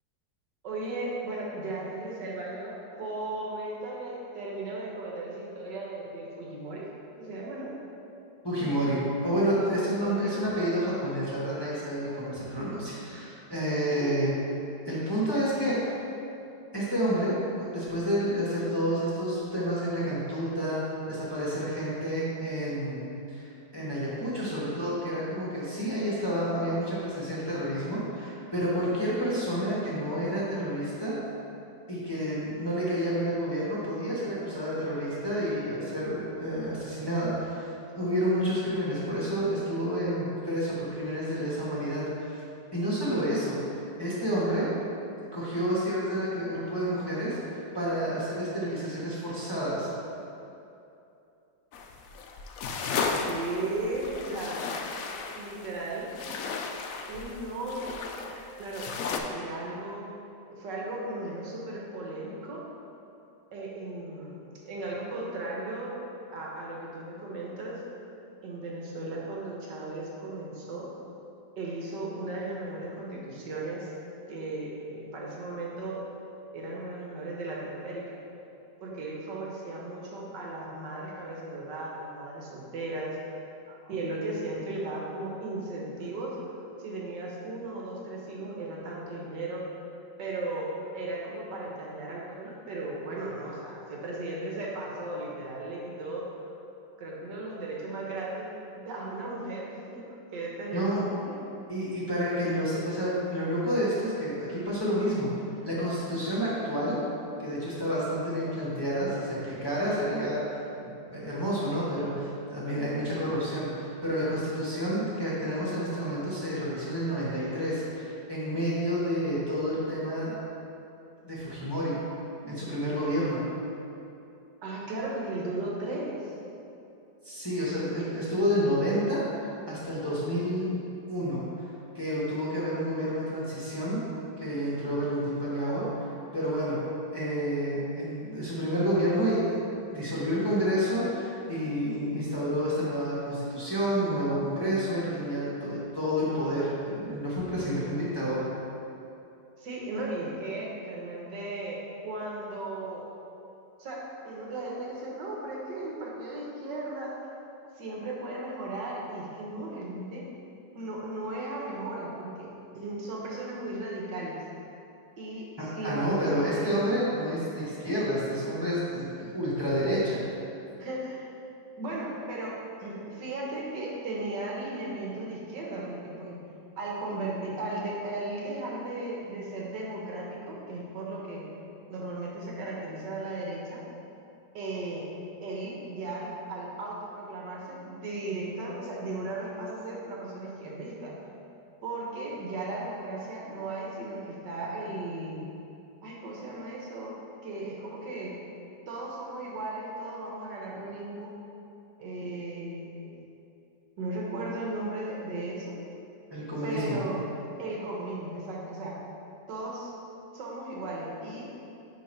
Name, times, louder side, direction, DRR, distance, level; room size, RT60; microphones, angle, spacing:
voice 1, 0.6-6.9 7.2-7.7 9.6-9.7 10.0-10.4 13.9-14.3 53.3-54.6 55.3-56.1 57.1-58.0 58.6-60.1 60.5-62.6 63.5-66.0 66.3-67.8 68.4-70.9 71.6-73.9 74.3-76.0 76.5-78.2 78.8-83.2 83.7-86.4 86.8-89.6 90.2-96.2 97.0-100.0 100.3-101.4 124.6-126.4 149.6-153.0 153.8-154.0 154.2-157.2 157.8-160.2 160.7-162.5 162.7-164.4 165.2-166.7 170.8-171.3 171.8-172.5 172.8-176.4 176.8-181.4 181.9-183.8 184.5-185.1 185.4-191.1 191.8-195.4 196.0-197.1 197.4-198.3 198.9-201.3 202.0-203.2 204.0-205.8 206.6-207.2 207.6-208.9 209.5-209.9 210.3-211.5, right 2 dB, 75° right, -3 dB, 1.7 m, -36 dB
voice 2, 8.4-14.3 14.9-15.8 16.7-31.2 31.9-37.7 38.0-42.4 42.7-44.7 45.3-49.9 100.7-101.0 101.7-105.3 105.6-107.0 107.4-120.3 121.2-121.9 122.4-123.4 127.2-130.7 131.1-131.4 131.9-134.0 134.4-136.8 137.1-139.6 139.9-148.4 165.6-170.2 206.3-207.0, equal, 15° left, -9 dB, 1.2 m, -29 dB
sound 1, 51.7-59.2, left 5 dB, 70° left, 0.8 m, -34 dB
10.0 x 3.5 x 4.4 m, 2.8 s
omnidirectional pair, 1.9 m